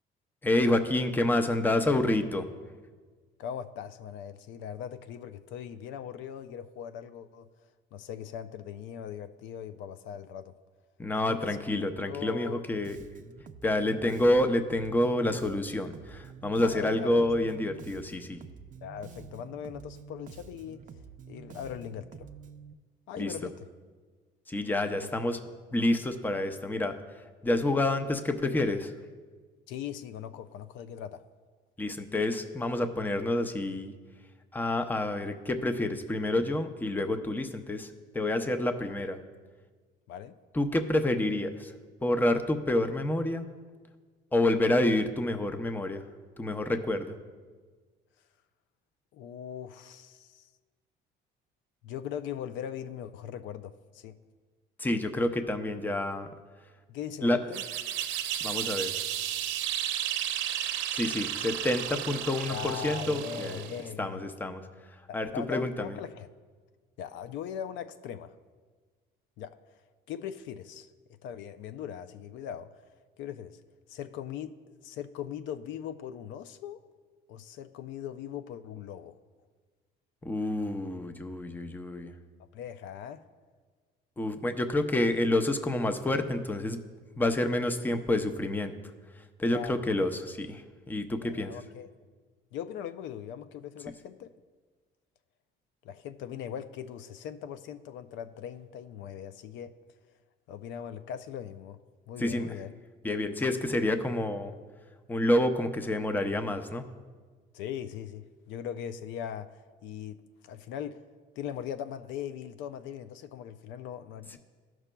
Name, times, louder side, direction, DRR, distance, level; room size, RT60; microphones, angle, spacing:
voice 1, 0.4-2.5 11.0-13.0 13.6-18.4 23.2-23.3 24.5-25.4 25.7-26.9 27.4-28.9 31.8-33.9 34.5-39.2 40.5-41.7 42.0-43.5 44.3-46.0 46.4-47.2 54.8-56.3 57.2-57.4 58.4-59.0 60.9-63.6 64.0-64.6 65.1-66.0 80.2-82.1 84.2-86.8 87.2-88.7 89.4-90.6 90.9-91.6 102.2-102.5 103.0-104.5 105.1-106.8, left 1 dB, 10° left, 8 dB, 0.5 m, -28 dB
voice 2, 3.4-7.5 7.9-10.5 11.1-11.6 12.0-12.6 16.6-17.3 18.8-20.8 21.3-22.3 23.1-23.6 25.0-25.2 29.7-31.2 40.1-40.3 49.1-50.5 51.8-54.2 56.9-57.6 62.5-64.2 65.1-66.3 67.0-68.3 69.4-69.5 70.1-70.9 71.2-72.7 73.2-73.6 73.9-74.5 74.8-76.8 77.3-79.1 82.5-83.2 89.5-89.8 91.2-91.9 92.5-94.3 95.8-99.7 100.5-101.8 102.1-102.7 107.5-109.5 109.8-111.0 111.4-114.4, left 9 dB, 80° left, 11 dB, 0.4 m, -40 dB
Bass guitar, 12.8-22.7, right 6 dB, 45° right, 0.5 m, -48 dB
sound 1, 57.5-63.9, right 11 dB, 90° right, 0.6 m, -33 dB
14.5 x 6.1 x 2.2 m, 1.5 s
cardioid pair, 110°, 19 cm